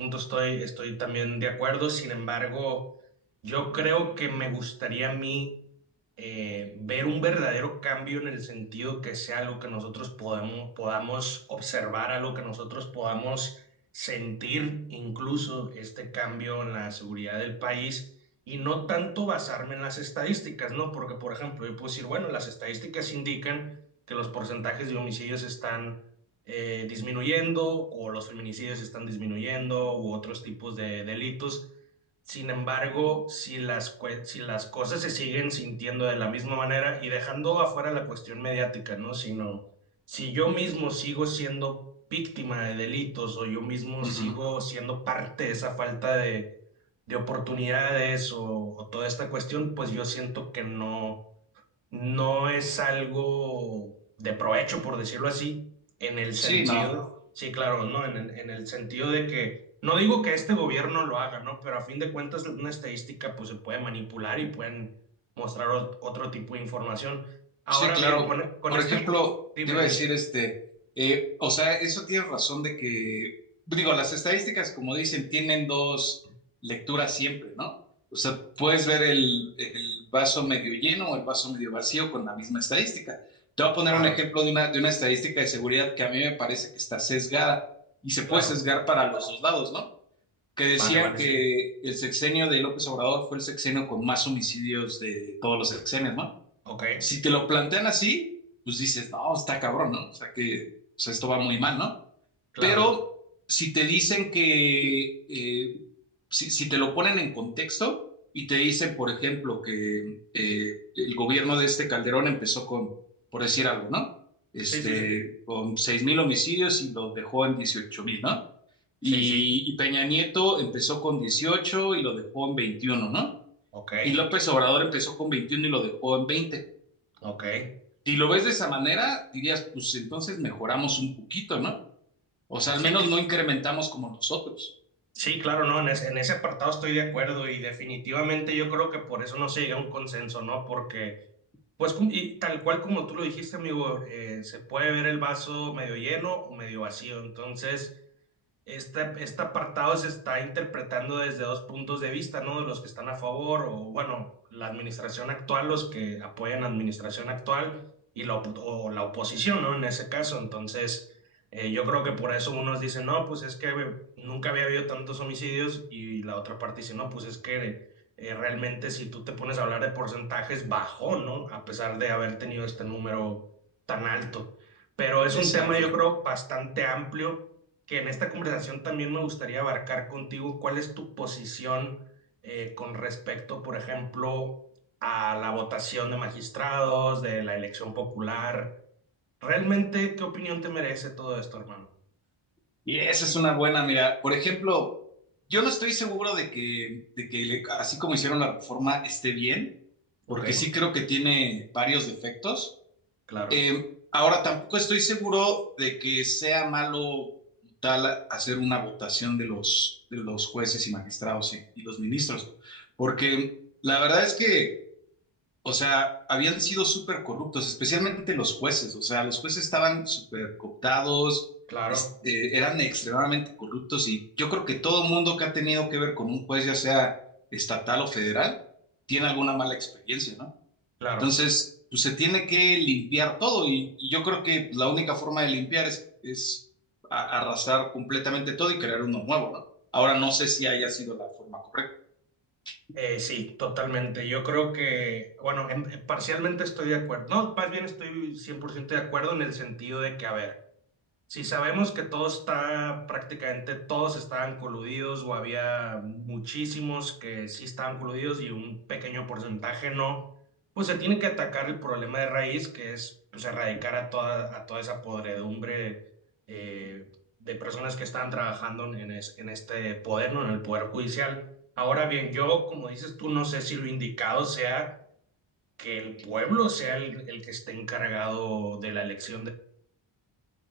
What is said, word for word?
punto estoy, estoy también de acuerdo. Sin embargo, yo creo que me gustaría a mí eh, ver un verdadero cambio en el sentido que sea algo que nosotros podemos, podamos observar, algo que nosotros podamos sentir, incluso este cambio en la seguridad del país, y no tanto basarme en las estadísticas, ¿no? Porque, por ejemplo, yo puedo decir, bueno, las estadísticas indican que los porcentajes de homicidios están eh, disminuyendo, o los feminicidios están disminuyendo, u otros tipos de delitos. Sin embargo, si las, si las cosas se siguen sintiendo de la misma manera, y dejando afuera la cuestión mediática, ¿no? Sino, si yo mismo sigo siendo víctima de delitos, o yo mismo uh-huh. sigo siendo parte de esa falta de de oportunidades o, o toda esta cuestión, pues yo siento que no, no es algo de provecho, por decirlo así, en el sentido, sí, no. sí claro, ¿no? En, en el sentido de que, no digo que este gobierno lo haga, ¿no? Pero a fin de cuentas una estadística pues se puede manipular y pueden mostrar otro tipo de información. Ahora, sí, claro, con, con por este, ejemplo, te iba a decir, este, eh, o sea, eso tiene razón de que, digo, las estadísticas, como dicen, tienen dos lectura siempre, ¿no? O sea, puedes ver el, el vaso medio lleno o el vaso medio vacío con la misma estadística. Te voy a poner un ejemplo de una, de una estadística de seguridad que a mí me parece que está sesgada y se puede sesgar para los dos lados, ¿no? Que decía vale, vale, que sí. el sexenio de López Obrador fue el sexenio con más homicidios de todos los sexenios, ¿no? Ok. Si te lo plantean así, pues dices, no, está cabrón, ¿no? O sea, que o sea, esto va muy mal, ¿no? Claro. Pero si te dicen que... Eh, Si, si te lo ponen en contexto y te dicen, por ejemplo, que eh, el gobierno de este Calderón empezó con, por decir algo, ¿no? Este, sí, sí, sí. Con seis mil homicidios y lo dejó en dieciocho mil, ¿no? Y, sí, sí. y Peña Nieto empezó con dieciocho y lo dejó en veintiuno, ¿no? Okay. Y López Obrador empezó con veintiuno y lo dejó en veinte. Ok. Si lo ves de esa manera, dirías, pues entonces mejoramos un poquito, ¿no? O sea, al menos sí. no incrementamos como nosotros. Sí, claro, no, en ese, en ese apartado estoy de acuerdo y definitivamente yo creo que por eso no se llega a un consenso, ¿no? Porque, pues, y tal cual como tú lo dijiste, amigo, eh, se puede ver el vaso medio lleno o medio vacío. Entonces, este, este apartado se está interpretando desde dos puntos de vista, ¿no? De los que están a favor o, bueno, la administración actual, los que apoyan la administración actual y la, o la oposición, ¿no? En ese caso, entonces... Eh, yo creo que por eso unos dicen, no, pues es que nunca había habido tantos homicidios, y la otra parte dice, no, pues es que eh, realmente si tú te pones a hablar de porcentajes, bajó, ¿no? A pesar de haber tenido este número tan alto. Pero es un Exacto. tema, yo creo, bastante amplio, que en esta conversación también me gustaría abarcar contigo. ¿Cuál es tu posición eh, con respecto, por ejemplo, a la votación de magistrados, de la elección popular? ¿Realmente qué opinión te merece todo esto, hermano? Y esa es una buena, mira, por ejemplo, yo no estoy seguro de que, de que así como hicieron la reforma esté bien, porque okay. sí creo que tiene varios defectos. Claro. Eh, ahora, tampoco estoy seguro de que sea malo tal hacer una votación de los, de los jueces y magistrados y, y los ministros, porque la verdad es que o sea, habían sido súper corruptos, especialmente los jueces. O sea, los jueces estaban súper cooptados, claro. este, eran extremadamente corruptos. Y yo creo que todo el mundo que ha tenido que ver con un juez, ya sea estatal o federal, tiene alguna mala experiencia, ¿no? Claro. Entonces, pues se tiene que limpiar todo. Y, y yo creo que la única forma de limpiar es, es arrasar completamente todo y crear uno nuevo, ¿no? Ahora no sé si haya sido la forma correcta. Eh, sí, totalmente. Yo creo que, bueno, en, parcialmente estoy de acuerdo. No, más bien estoy cien por ciento de acuerdo en el sentido de que, a ver, si sabemos que todo está, prácticamente todos estaban coludidos, o había muchísimos que sí estaban coludidos y un pequeño porcentaje no, pues se tiene que atacar el problema de raíz, que es pues, erradicar a toda, a toda esa podredumbre eh, de personas que están trabajando en, es, en este poder, ¿no? En el Poder Judicial. Ahora bien, yo, como dices tú, no sé si lo indicado sea que el pueblo sea el, el que esté encargado de la elección de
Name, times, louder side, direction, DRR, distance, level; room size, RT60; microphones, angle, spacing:
voice 1, 0.0-2.9 3.4-5.6 6.2-13.6 13.9-18.1 18.5-23.7 24.1-26.0 26.5-31.6 32.3-39.6 40.1-41.8 42.1-46.4 47.1-51.2 51.9-53.9 54.2-55.7 56.0-57.1 57.4-64.9 65.4-67.3 67.7-69.1 69.6-70.0 83.9-84.2 88.3-88.5 89.2-89.3 90.8-91.4 96.7-97.1 102.5-102.8 114.7-115.1 119.0-119.4 123.7-124.2 127.2-127.7 132.7-133.1 135.1-141.1 141.8-147.9 148.7-154.2 154.5-157.8 158.2-161.1 161.5-167.8 168.2-173.4 173.9-174.5 174.7-177.4 177.9-182.0 182.4-184.5 185.0-188.7 189.4-191.9 200.3-200.6 203.3-203.5 221.7-222.1 231.0-231.3 242.9-250.6 251.3-260.2 260.8-265.9 266.5-267.1 267.4-271.4 271.8-275.0 275.8-279.5, right 5 dB, 80° right, 3 dB, 0.8 m, -30 dB
voice 2, 44.0-44.3 56.4-56.8 67.7-68.2 68.7-69.3 69.7-70.5 71.0-73.3 73.7-76.2 76.6-77.7 78.1-82.9 83.6-87.6 88.0-89.9 90.6-96.3 97.0-98.2 98.7-100.6 101.0-101.9 102.6-103.0 103.5-105.7 106.3-108.0 108.3-112.9 113.3-114.1 114.5-118.4 119.0-123.3 124.0-126.6 128.1-131.7 132.5-134.7 175.3-175.7 192.9-194.9 195.5-197.0 197.3-199.7 200.3-202.7 203.5-203.8 204.1-207.3 207.8-213.5 213.8-214.7 215.6-220.5 220.8-221.4 221.9-227.1 227.5-228.5 229.1-230.5 231.2-231.6 231.9-236.6 237.1-239.6 239.9-241.9 242.7-242.8, right 1 dB, 10° left, -1 dB, 0.3 m, -26 dB
4.1 x 2.6 x 2.5 m, 0.64 s
wide cardioid pair, 140°, 49 cm